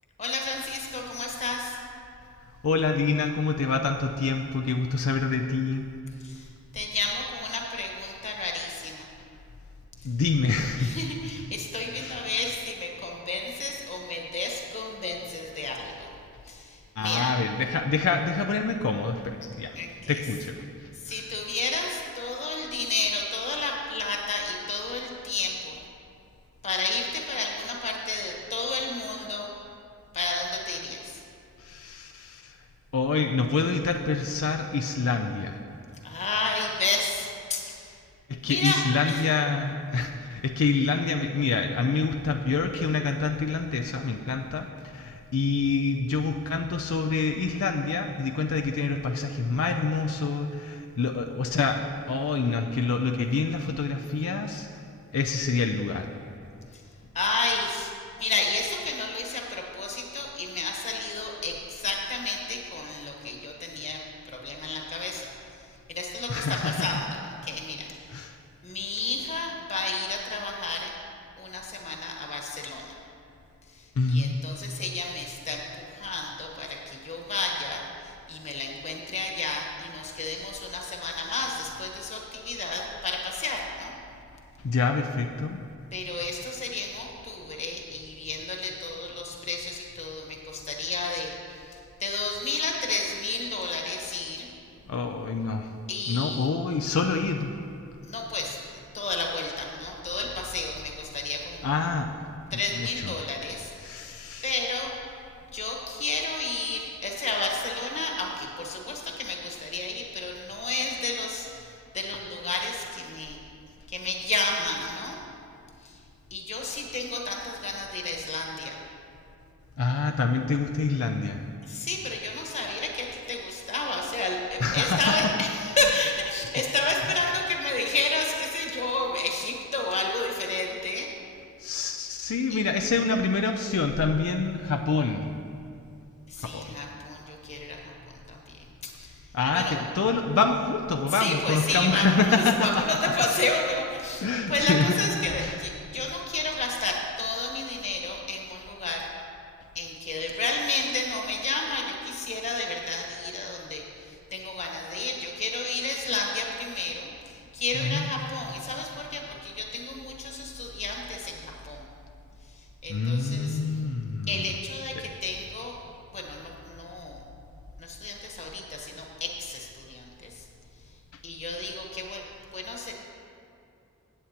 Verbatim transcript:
Hola Francisco, ¿cómo estás? Hola Dina, ¿cómo te va tanto tiempo? Qué gusto saber de ti. Te llamo con una pregunta rarísima. Dime. Estoy viendo a ver si me convences o me desconvences de algo. Ah, a Mira, ver, deja, deja, deja ponerme cómodo, espera, ya, te ok, escucho. si tuvieras todo el dinero, toda la plata y todo el tiempo para irte para alguna parte de todo el mundo, ¿para dónde te irías? Hoy no puedo evitar pensar Islandia. Ay, ¿ves? Es que Mira, Islandia, es que Islandia, mira, a mí me gusta Björk, que es una cantante irlandesa, me encanta. Y yo buscando sobre Islandia, me di cuenta de que tiene los paisajes más hermosos. lo- o sea, hoy no, es que lo, lo que vi en las fotografías, ese sería el lugar. ay, mira, y eso que no lo hice a propósito y me ha salido exactamente con lo que yo tenía problema en la cabeza. Mira, esto es lo que está pasando. Que mira, mi hija va a ir a trabajar una semana a Barcelona y Mm. entonces ella me está empujando para que yo vaya y me la encuentre allá y nos quedemos una semana más después de su actividad para pasear, ¿no? Ya, perfecto. Pero esto sería en octubre y viéndole todos los precios y todo, me costaría de, de dos mil a tres mil dólares ir Ay, no. No, y hoy, solo ir. no pues toda la vuelta, ¿no? Todo el paseo me costaría como Ah, es tres mil mucho. dólares. Pero yo quiero ir, o sea, a Barcelona, aunque por supuesto que me gustaría ir, pero no es de los, de los lugares que me, que me llaman, ¿no? Y yo sí tengo tantas ganas de ir a Islandia. Ah, también te gusta Islandia. Sí, pero yo no sabía que a ti te gustaba. O sea, estaba, estaba esperando que me dijeras, qué sé yo, Egipto o algo diferente. Sí, Y mira, esa es una primera opción. También Japón. sí, Japón. Japón, yo quiero ir a Japón también. Ah, que Bueno, todos lo- vamos juntos, pues sí, vamos, pues sí, conozcamos. vámonos, vámonos de paseo, ¿no? Pues la cosa es que yo no quiero gastar todo mi dinero en un lugar en que realmente no me llama. Yo quisiera de verdad ir a donde tengo ganas de ir. Yo quiero ir a Islandia primero, quiero ir a Japón. ¿Y sabes por qué? Porque yo tengo muchos estudiantes en Japón. Entonces, el Mm. hecho de que tengo, bueno, no, no, no estudiantes ahorita, sino ex estudiantes, y yo digo que bueno, bueno se-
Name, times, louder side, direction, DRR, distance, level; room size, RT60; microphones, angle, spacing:
voice 1, 0.2-1.8 6.2-6.5 6.7-9.1 10.0-10.1 10.8-16.1 16.4-17.3 19.7-20.1 21.0-25.8 26.6-29.5 30.1-31.2 36.0-38.0 38.4-38.8 39.1-39.3 56.7-56.8 57.1-57.9 58.2-67.9 68.6-70.9 71.4-73.0 73.7-83.9 85.9-94.5 95.9-96.5 98.0-101.7 102.5-104.1 104.4-104.9 105.5-113.4 113.9-115.2 115.8-116.0 116.3-118.8 121.6-131.1 132.5-132.6 136.3-137.9 138.3-139.2 139.5-139.7 141.1-149.1 149.7-161.9 162.5-163.8 164.3-165.8 166.1-167.2 167.8-170.4 171.2-172.2 172.5-172.9, left 3 dB, 30° left, 1 dB, 1.2 m, -31 dB
voice 2, 2.6-5.9 10.0-10.9 12.0-12.2 17.0-19.8 20.1-20.6 21.1-21.3 31.6-32.6 32.9-35.6 38.3-54.7 55.1-56.1 66.3-66.9 68.1-68.3 74.0-74.4 84.6-85.6 94.9-95.7 96.1-97.5 101.6-102.1 102.5-103.1 103.8-104.5 119.8-121.4 124.6-125.2 131.6-135.3 136.4-136.7 139.3-142.6 144.2-145.0 145.4-145.6 157.7-158.1 162.9-164.5, left 4 dB, 70° left, 5 dB, 0.4 m, -27 dB
15.5 x 8.6 x 2.9 m, 2.6 s
head